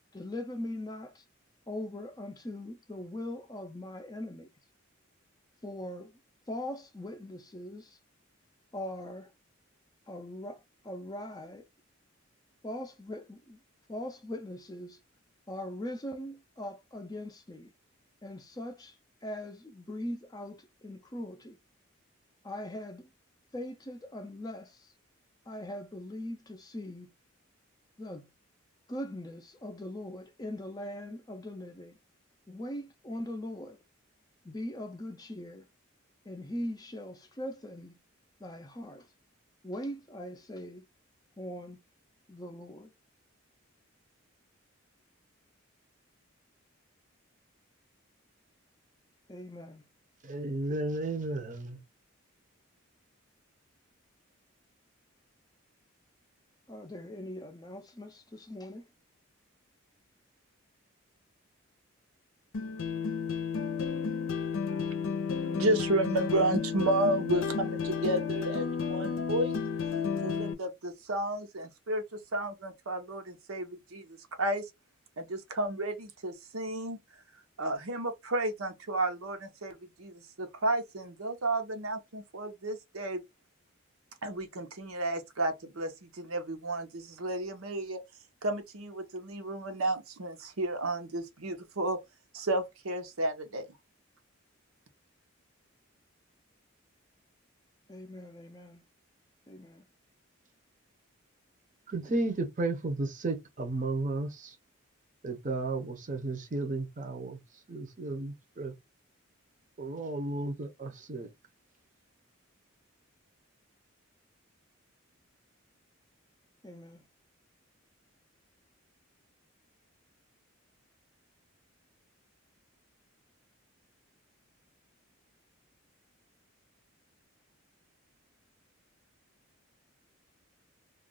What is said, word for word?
Deliver me not over unto the will of my enemies, for false witnesses are arise, false, false witnesses are risen up against me, and such as breathe out in cruelty. I had fainted unless I had believed to see the goodness of the Lord in the land of the living. Wait on the Lord, be of good cheer, and he shall strengthen thy heart. Wait, I say, on the Lord. Amen. Amen, amen. Are there any announcements this morning? Just remember, on tomorrow we're coming together as one voice to lift up the songs and spiritual songs unto our Lord and Savior Jesus Christ, and just come ready to sing a hymn of praise unto our Lord and Savior Jesus the Christ. And those are the announcements for this day. And we continue to ask God to bless each and every one. This is Lady Amelia coming to you with the Lead Room announcements here on this beautiful Self-Care Saturday. Amen, amen, amen. Continue to pray for the sick among us, that God will send his healing power, his healing strength for all those that are sick. Amen.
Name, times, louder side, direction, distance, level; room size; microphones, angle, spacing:
voice 1, 0.1-1.2 1.7-4.5 5.6-6.2 6.5-8.0 8.7-9.3 10.1-11.6 12.6-13.6 13.9-15.0 15.5-17.7 18.2-21.6 22.4-23.1 23.5-24.9 25.5-27.1 28.0-28.3 28.9-32.0 32.5-33.8 34.4-35.7 36.3-38.0 38.4-39.1 39.6-40.9 41.4-41.8 42.3-42.9 49.3-49.8 56.7-58.9 97.9-98.8 99.5-99.9 116.6-117.0, left 1 dB, 20° left, 0.4 m, -41 dB
voice 2, 50.2-51.8 101.9-104.6 105.2-108.7 109.8-111.3, right 2 dB, 35° right, 0.6 m, -34 dB
sound 1, 62.5-70.5, left 6 dB, 75° left, 0.6 m, -32 dB
voice 3, 65.4-69.5 70.2-72.0 72.3-74.7 75.2-77.0 77.6-83.2 84.2-88.0 88.4-92.0 92.3-93.7, right 1 dB, 85° right, 0.8 m, -32 dB
2.4 x 2.2 x 3.7 m
head